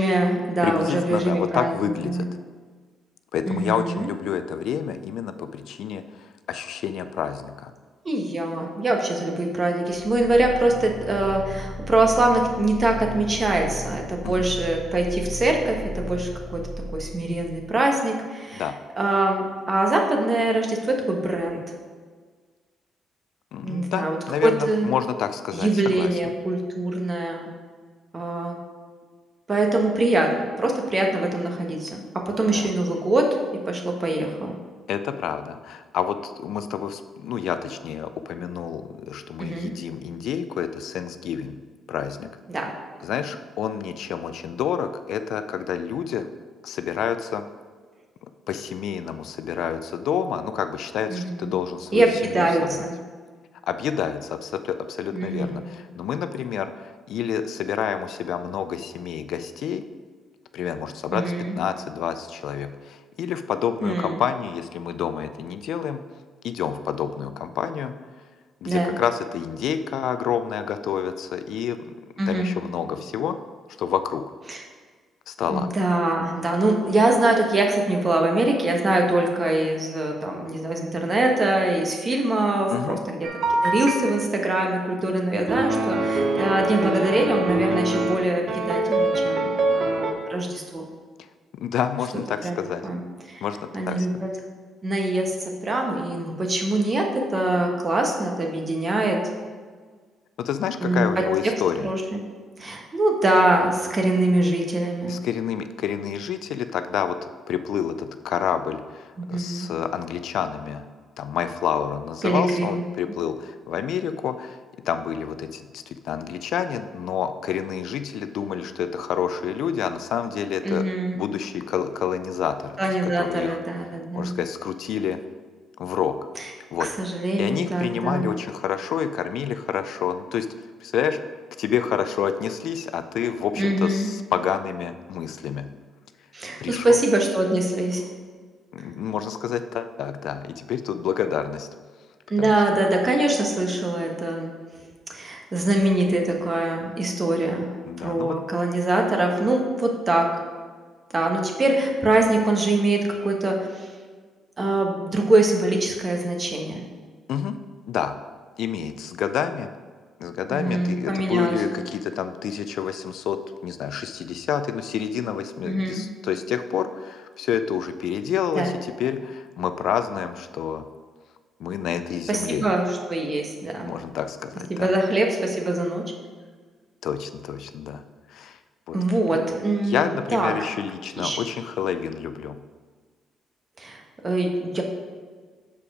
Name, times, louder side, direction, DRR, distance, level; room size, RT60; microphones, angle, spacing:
voice 1, 0.0-2.3 3.5-4.1 8.0-16.6 16.9-18.7 19.0-21.6 23.6-24.2 24.4-24.9 25.5-27.5 28.1-28.6 29.5-33.3 33.6-34.5 39.4-39.7 42.5-42.7 51.1-51.5 51.9-53.0 55.1-55.6 61.1-61.5 63.8-64.2 68.6-69.0 72.2-72.5 74.5-74.6 75.5-83.3 83.6-90.8 92.4-93.0 93.3-93.4 93.7-94.3 94.8-95.3 95.6-99.2 100.8-101.1 101.8-102.2 102.6-105.2 109.2-109.7 112.2-112.8 120.6-121.2 122.8-124.3 126.4-126.5 127.0-128.3 133.6-134.1 136.3-138.1 142.3-144.5 145.1-147.7 148.0-150.3 151.1-153.9 154.6-156.8 160.5-161.6 165.6-166.1 168.5-168.7 172.3-173.9 174.7-176.0 178.9-180.5 181.1-181.4 183.8-184.8, right 2 dB, 30° right, 2 dB, 1.3 m, -23 dB
voice 2, 0.6-2.3 3.3-6.0 6.5-7.7 14.2-14.5 18.5-18.7 23.5-26.1 32.4-32.7 34.9-41.6 41.9-42.3 43.0-46.3 46.6-47.4 48.5-52.8 53.7-59.8 60.5-66.0 66.4-67.9 68.6-71.9 72.3-73.3 73.8-74.2 75.3-75.7 82.7-83.0 91.6-92.8 93.4-93.6 93.9-94.3 100.4-101.9 105.1-110.9 111.2-114.6 114.9-120.8 121.1-123.6 124.2-125.2 125.8-126.2 126.6-126.9 127.4-130.5 130.8-131.2 131.6-135.7 136.6-136.9 138.7-141.7 142.4-142.6 147.9-148.4 157.3-157.6 157.9-158.2 158.6-159.7 160.2-163.4 163.6-170.8 171.6-172.7 173.8-174.9 177.0-178.0 178.3-178.6 178.9-179.0 179.3-179.4 179.9-182.6, left 8 dB, 75° left, 11 dB, 0.3 m, -28 dB
sound 1, 9.9-17.7, equal, 60° left, 1.6 m, -36 dB
sound 2, 83.2-84.1 85.5-88.1 88.5-90.1, right 2 dB, 55° right, 0.9 m, -24 dB
6.8 x 4.8 x 4.9 m, 1.5 s
cardioid pair, 90°, 0 cm